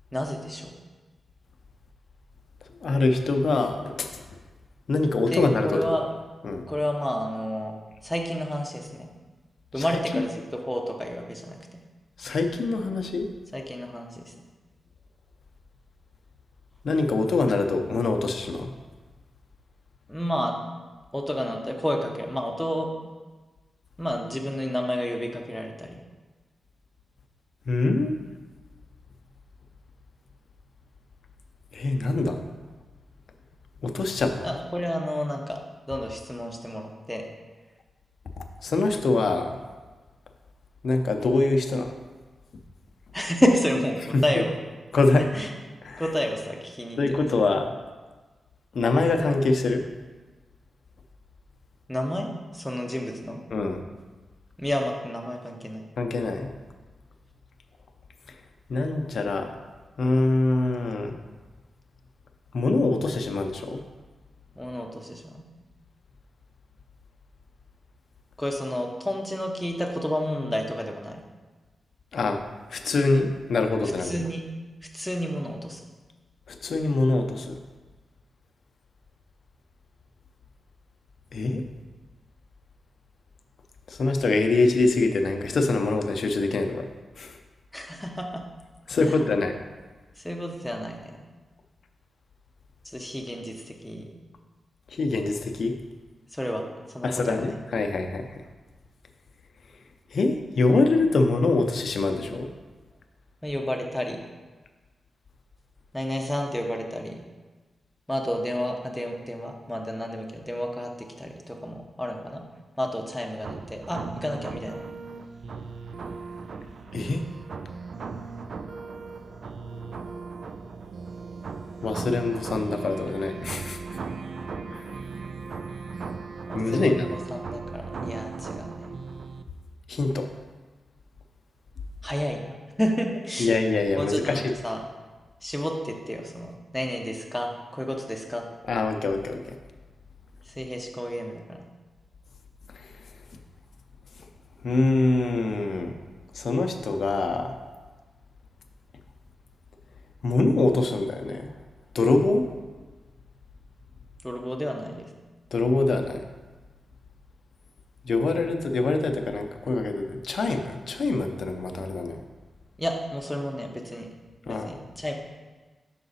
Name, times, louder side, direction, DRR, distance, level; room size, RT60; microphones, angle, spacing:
voice 1, 0.1-0.8 5.3-6.1 6.7-7.7 8.0-9.1 9.7-11.6 13.5-14.2 20.1-20.5 21.1-22.9 24.0-26.0 34.4-35.6 35.9-37.2 43.1-44.5 45.3-45.5 46.0-47.2 51.9-52.3 52.5-53.4 54.6-55.8 64.6-65.4 68.4-71.2 74.0-74.4 74.9-75.8 87.7-88.4 89.0-89.2 90.2-91.2 92.9-94.1 96.3-96.6 96.9-97.6 103.4-104.3 105.9-107.2 108.1-112.4 112.8-114.8 126.5-128.9 132.0-133.5 134.0-134.8 135.4-138.4 140.6-141.6 154.2-155.0 162.8-164.1 164.5-165.1, equal, 5° left, 2 dB, 0.9 m, -30 dB
voice 2, 2.8-4.2 4.9-5.9 6.4-6.7 9.8-10.2 12.2-13.3 16.8-18.7 27.7-28.2 31.7-32.4 33.8-34.5 38.4-39.6 40.8-41.9 44.1-44.4 44.9-45.3 45.8-46.0 47.0-47.7 48.7-49.8 53.5-53.8 56.0-56.5 58.7-59.6 60.0-61.1 62.5-63.8 72.1-72.4 72.7-74.1 76.5-77.6 81.3-81.6 83.9-86.9 87.2-87.4 88.9-89.6 94.9-95.8 97.0-98.4 100.1-102.5 116.9-117.2 121.8-124.0 124.7-124.9 126.5-127.1 129.9-130.3 133.4-134.5 138.7-139.6 142.8-142.9 144.6-146.0 146.3-147.6 150.2-151.5 151.9-152.5 155.5-156.2 158.0-162.2 164.5-164.8, left 3 dB, 75° left, 5 dB, 0.5 m, -24 dB
sound 1, 113.4-129.4, right 4 dB, 70° right, 0.3 m, -37 dB
5.8 x 4.8 x 4.1 m, 1.3 s
cardioid pair, 70°, 0 cm